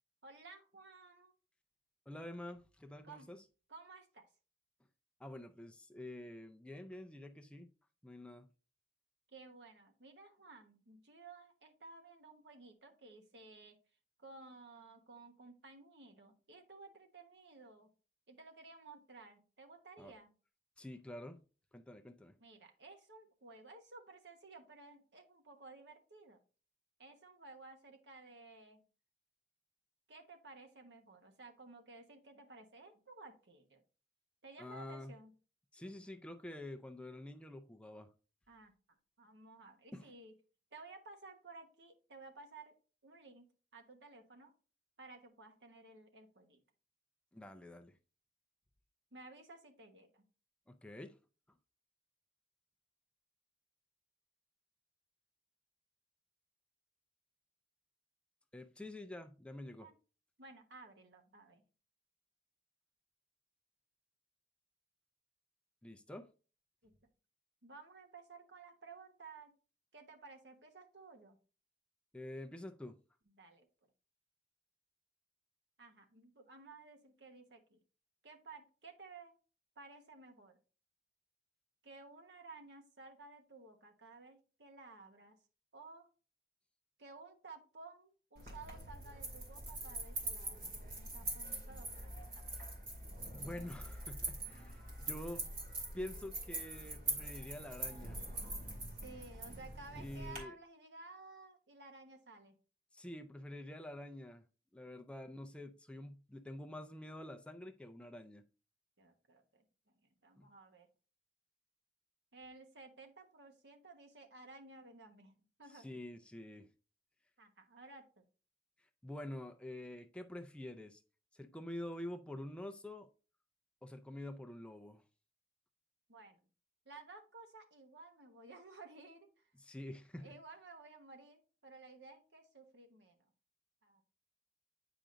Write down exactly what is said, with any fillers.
Hola Juan, Hola Emma, ¿qué tal? ¿Cómo ¿cómo, estás? cómo estás? Ah, bueno, pues eh, bien, bien, diría que sí, no hay nada. Qué bueno. Mira Juan, yo estaba viendo un jueguito que hice con, con un compañero y estuvo entretenido y te lo quería mostrar. ¿Te Ah, gustaría? sí, claro, cuéntame, cuéntame. Mira, es un juego, es súper sencillo, pero es, es un poco divertido. Es un juego acerca de qué te parece mejor, o sea, como que decir qué te parece esto o aquello. ¿Te llama la Ah, atención? sí, sí, sí, creo que cuando era niño lo jugaba. Ah, vamos a ver. Si te voy a pasar por aquí, te voy a pasar un link a tu teléfono para que puedas tener el, el jueguito. Dale, dale. Me avisas si te llega. Ok, eh, sí, sí, ya, ya me Ya. llegó. Bueno, ábrelo, a ver. ¿Listo? Listo. Vamos a empezar con las preguntas. ¿Qué te parece? ¿Empiezas tú o yo? Eh, empiezas tú. Dale, pues. Ajá. Vamos a decir qué dice aquí. ¿Qué, pa- qué te parece mejor? ¿Que una araña salga de tu boca cada vez que la abras o que un tapón usado salga de tu boca cada vez que la abras? Un tapón usado, pero ¿qué tapón? Bueno, yo pienso que preferiría la araña. Sí, o sea, cada vez que Y hablas y digas, "Ah", y la araña sale. sí, preferiría la araña. La verdad, no sé, soy un, le tengo más miedo a la sangre que a una araña. Yo creo que también. Vamos a ver. El setenta por ciento dice araña, véngame. Sí, sí. Ajá, ahora tú. Bueno, eh, ¿qué prefieres? ¿Ser comido vivo por un oso o ser comido por un lobo? Bueno, las dos cosas igual me voy a morir. Sí, Igual me voy a morir, pero la idea es que sufrir menos. Ah,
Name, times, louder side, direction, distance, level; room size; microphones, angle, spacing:
voice 1, 0.2-1.3 3.0-3.3 3.7-4.3 9.3-13.8 14.2-17.9 18.3-20.3 22.4-26.4 27.0-28.8 30.1-33.8 34.4-35.3 38.5-38.7 39.2-40.3 40.7-42.7 43.0-43.5 43.7-44.5 45.0-46.6 49.1-50.3 59.8-60.0 60.4-61.7 66.8-66.9 67.6-69.5 69.9-71.4 73.3-73.7 75.8-77.8 78.2-79.3 79.8-80.6 81.8-85.4 85.7-86.1 87.0-92.6 99.0-102.6 109.0-110.9 112.3-115.9 117.4-118.2 126.1-126.4 126.8-129.5 130.2-133.2 133.8-134.0, right 3 dB, 85° right, 1.2 m, -55 dB
voice 2, 2.1-3.4 5.2-7.7 8.0-8.5 20.0-20.1 20.8-21.4 21.7-22.4 34.6-35.1 35.7-38.1 39.9-40.1 47.3-48.0 50.7-51.2 58.5-59.9 65.8-66.3 72.1-73.0 93.3-95.5 95.9-98.2 100.0-100.6 102.9-104.4 104.7-108.4 110.4-110.5 115.7-116.7 119.0-121.0 121.3-123.1 123.8-125.0 129.6-130.4, left 1 dB, 5° left, 0.4 m, -47 dB
sound 1, 88.4-100.4, right 1 dB, 50° right, 2.3 m, -43 dB
8.9 x 5.0 x 2.5 m
head